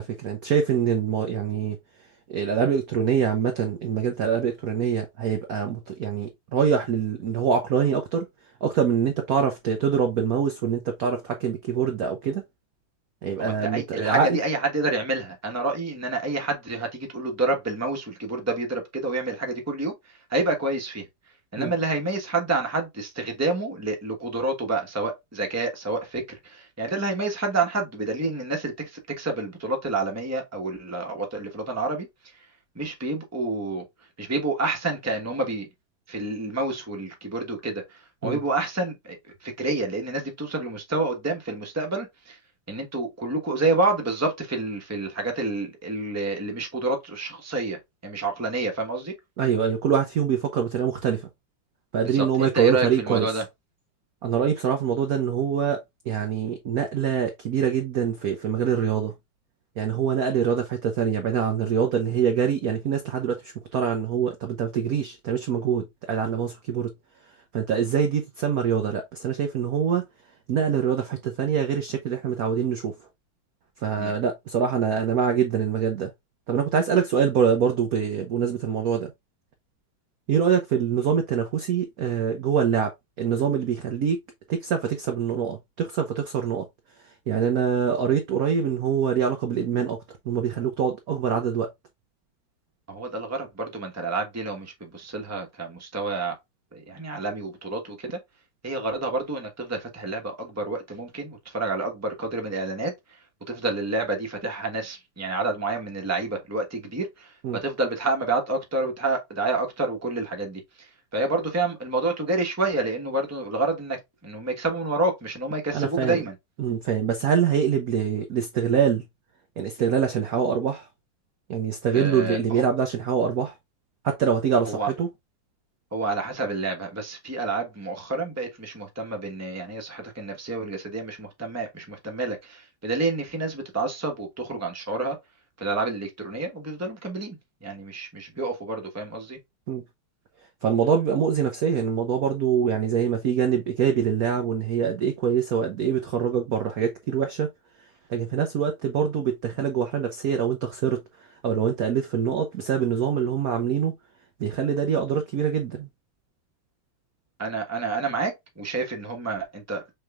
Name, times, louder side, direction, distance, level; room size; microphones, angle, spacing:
voice 1, 0.0-1.8 2.3-8.3 8.6-12.4 13.2-14.4 21.6-21.7 38.2-38.4 49.4-51.3 51.9-53.3 54.2-55.8 56.1-59.1 59.8-66.9 67.5-70.0 70.5-72.9 73.8-76.1 76.5-79.1 80.3-82.9 83.2-84.2 84.5-86.7 87.3-90.0 90.3-91.7 107.4-107.6 115.7-116.2 116.6-119.0 119.6-120.9 121.5-123.5 124.0-125.1 139.7-139.8 140.6-147.5 148.1-151.0 151.4-153.9 154.4-155.9, right 7 dB, 65° right, 0.9 m, -24 dB
voice 2, 13.4-19.9 20.3-21.1 21.5-32.1 32.3-32.4 32.7-33.8 34.2-35.7 36.1-42.4 42.7-49.1 52.0-53.4 74.0-74.1 92.9-96.3 96.7-98.2 98.6-102.9 103.5-116.3 121.9-122.6 124.6-124.9 125.9-135.2 135.6-139.4 157.4-159.8, right 3 dB, 10° right, 0.9 m, -28 dB
6.4 x 3.3 x 2.4 m
omnidirectional pair, 2.4 m